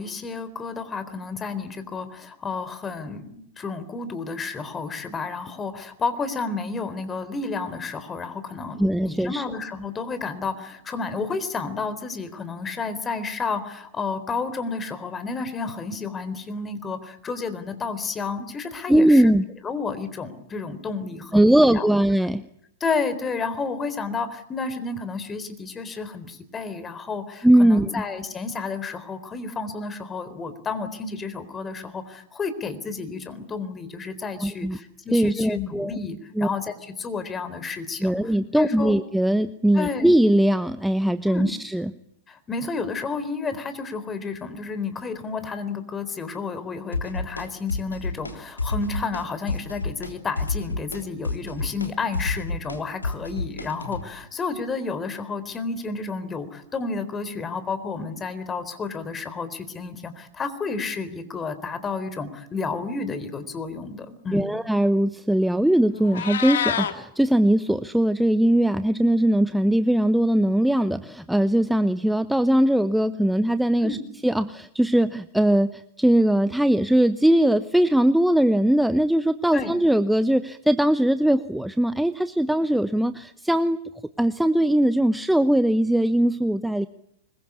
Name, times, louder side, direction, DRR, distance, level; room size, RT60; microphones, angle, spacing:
voice 1, 0.0-19.3 19.6-21.9 22.8-39.0 39.7-40.1 41.3-41.5 42.3-64.5 73.8-74.0 79.5-79.7, left 4 dB, 20° left, 11 dB, 4.0 m, -31 dB
voice 2, 8.8-9.4 18.9-19.4 21.3-22.4 27.4-28.0 34.4-34.8 35.1-36.0 36.4-36.5 38.0-41.9 64.3-74.0 74.2-83.8 84.2-86.9, right 1 dB, ahead, 12 dB, 1.0 m, -20 dB
sound 1, 46.9-47.4 47.7-48.3 48.6-49.2 49.5-50.1 50.4-54.0, left 3 dB, 90° left, 3.4 m, -29 dB
Meow, 65.9-66.9, left 9 dB, 70° left, 2.3 m, -26 dB
25.5 x 22.0 x 8.5 m, 0.77 s
figure-of-eight pair, 100°, 0 cm